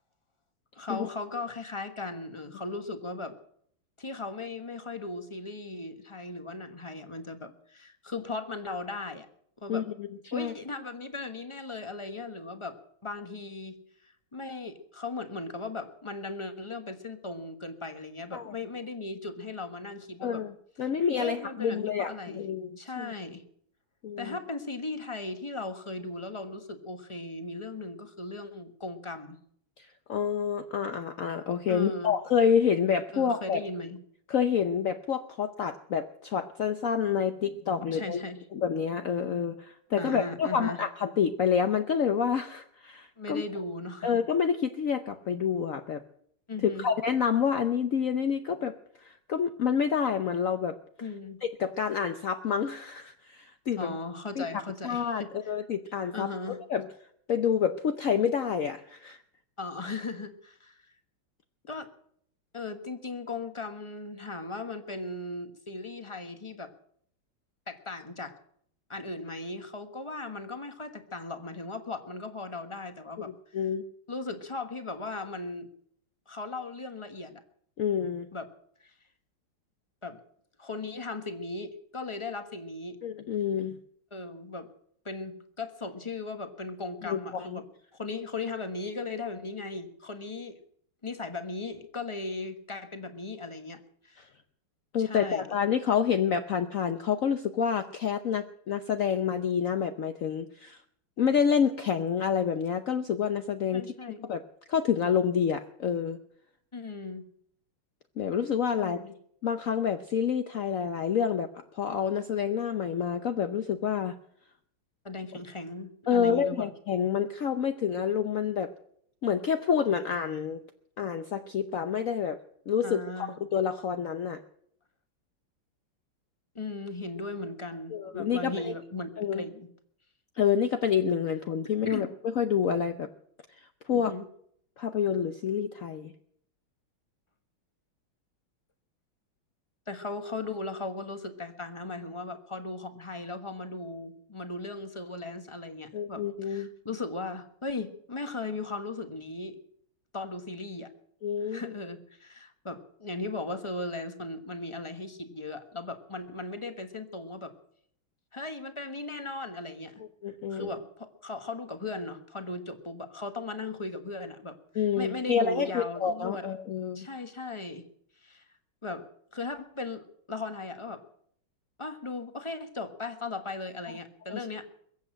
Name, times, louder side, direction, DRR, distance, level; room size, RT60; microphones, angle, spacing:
voice 1, 0.7-3.3 4.0-9.3 9.6-9.9 10.3-12.8 13.0-13.8 14.0-20.4 21.2-22.4 22.8-23.4 24.2-29.4 31.7-32.1 33.1-34.0 37.9-38.4 40.0-40.8 43.2-44.2 46.5-46.9 51.0-51.4 53.8-55.3 56.1-56.6 59.6-60.9 61.7-61.9 62.5-66.7 67.7-68.3 68.9-73.6 74.1-75.7 76.3-77.4 78.3-78.5 80.0-80.2 80.6-83.0 84.1-84.7 85.0-87.6 87.9-90.6 91.0-94.2 95.0-95.5 103.7-104.3 106.7-107.2 108.8-109.1 115.0-116.7 122.8-123.4 126.5-129.7 131.8-132.1 133.9-134.2 139.9-149.6 150.1-150.9 151.4-157.5 158.3-160.0 160.5-166.4 166.9-167.9 168.2-168.4 168.8-169.1 169.3-171.0 171.8-174.7, left 3 dB, 20° left, 8 dB, 0.9 m, -37 dB
voice 2, 9.7-10.5 18.3-18.5 20.2-20.5 20.8-23.1 24.0-24.4 29.8-33.6 34.3-38.2 38.5-43.4 44.0-46.0 46.6-48.7 49.0-50.7 51.4-54.0 54.4-54.5 54.8-56.9 57.3-59.2 73.2-73.8 77.8-78.3 83.0-83.8 87.0-87.6 94.9-100.8 101.2-103.9 104.2-104.4 104.7-106.2 108.2-109.0 109.4-114.2 116.1-118.7 119.2-120.6 121.0-122.4 122.7-124.4 127.9-128.7 129.2-129.4 130.4-132.1 132.3-133.1 133.9-134.1 134.8-136.1 145.9-146.7 151.2-151.7 160.2-160.7 164.8-167.1 173.9-174.0 174.3-174.5, left 7 dB, 65° left, 9 dB, 0.8 m, -28 dB
22.0 x 8.2 x 7.8 m, 0.65 s
omnidirectional pair, 2.4 m